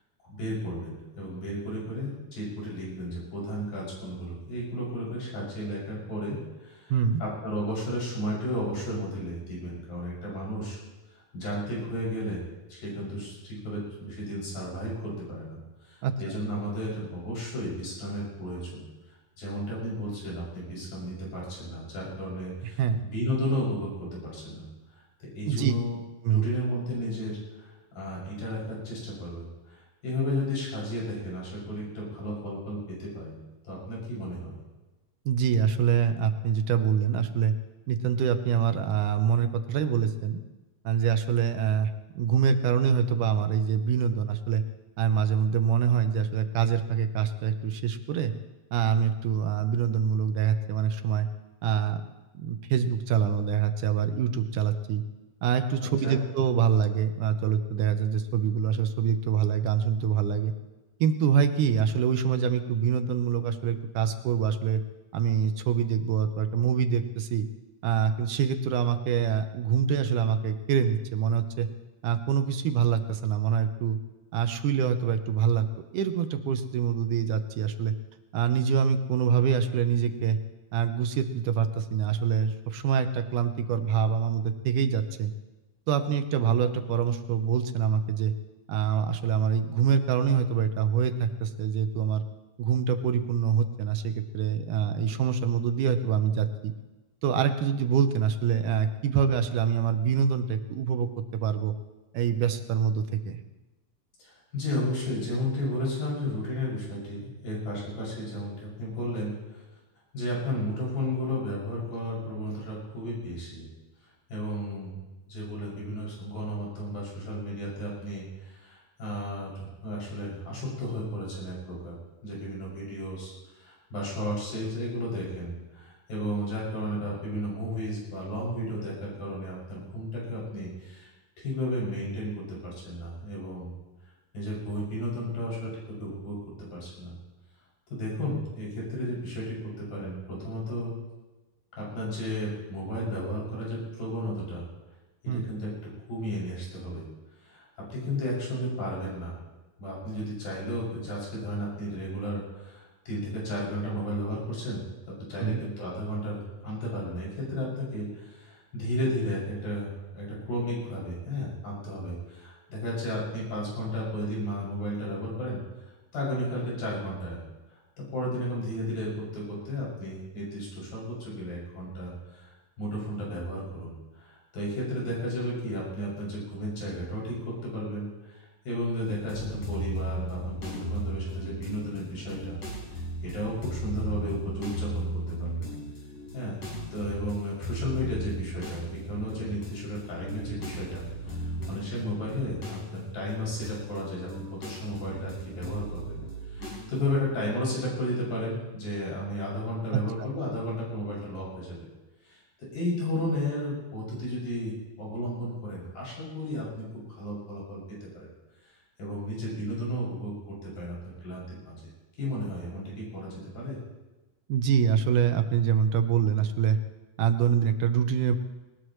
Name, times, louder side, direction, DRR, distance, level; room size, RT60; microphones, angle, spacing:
voice 1, 0.2-6.9 7.2-10.8 11.1-12.4 12.7-18.9 19.4-22.8 23.1-24.7 25.4-26.0 26.3-33.4 33.6-34.6 56.0-56.2 104.2-109.6 110.1-113.7 114.0-122.0 122.2-131.1 131.4-133.7 134.3-136.4 136.7-137.1 137.9-140.9 141.8-144.6 145.2-145.7 146.1-147.0 147.4-149.4 149.8-165.6 166.1-167.4 167.7-167.8 168.1-182.6 182.9-185.7 186.3-186.6 186.9-196.2 196.5-201.8 202.2-202.4 202.7-207.8 208.1-208.3 208.6-211.8 212.2-213.8, equal, 85° left, -5 dB, 8.5 m, -33 dB
voice 2, 6.9-7.2 16.0-16.1 22.6-23.0 25.5-25.7 26.2-26.4 35.3-37.5 37.9-40.4 40.8-41.9 42.2-44.6 45.0-48.3 48.7-51.3 51.6-52.0 52.3-55.0 55.4-60.5 61.0-64.8 65.1-67.5 67.8-71.7 72.0-74.0 74.3-75.7 75.9-77.9 78.3-80.4 80.7-85.3 85.9-88.3 88.7-92.2 92.6-96.7 97.2-101.7 102.1-103.4 145.3-145.5 155.4-155.6 199.9-200.3 214.5-216.8 217.2-218.4, right 8 dB, 70° right, 8 dB, 2.2 m, -25 dB
sound 1, 179.0-197.2, right 1 dB, 65° left, 6.6 m, -36 dB
21.0 x 19.5 x 3.2 m, 1.1 s
omnidirectional pair, 4.0 m